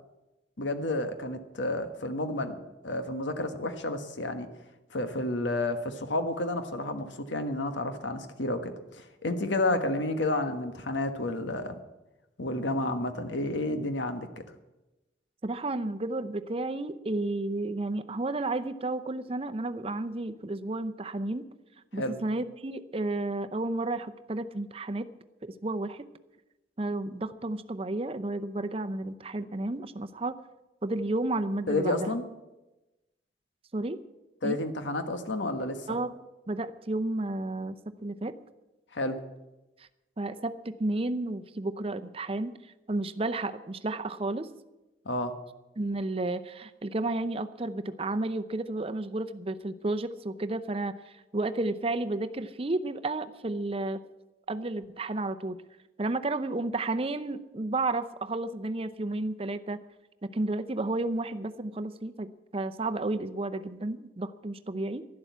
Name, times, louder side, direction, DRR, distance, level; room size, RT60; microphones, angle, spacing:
voice 1, 0.6-2.6 2.8-4.5 4.9-11.8 12.4-14.3 22.0-22.2 31.7-32.3 34.4-36.0 38.9-39.2 45.0-45.3, left 2 dB, 85° left, 8 dB, 1.3 m, -30 dB
voice 2, 15.4-21.5 21.9-25.1 25.4-26.1 26.8-30.4 30.8-32.1 33.7-34.0 34.4-34.6 35.9-36.1 36.5-38.4 39.8-39.9 40.2-42.5 42.9-44.5 45.8-51.0 51.3-54.0 54.5-55.6 56.0-59.8 60.2-65.1, right 2 dB, 30° right, 10 dB, 0.6 m, -32 dB
11.5 x 11.5 x 8.2 m, 1.0 s
head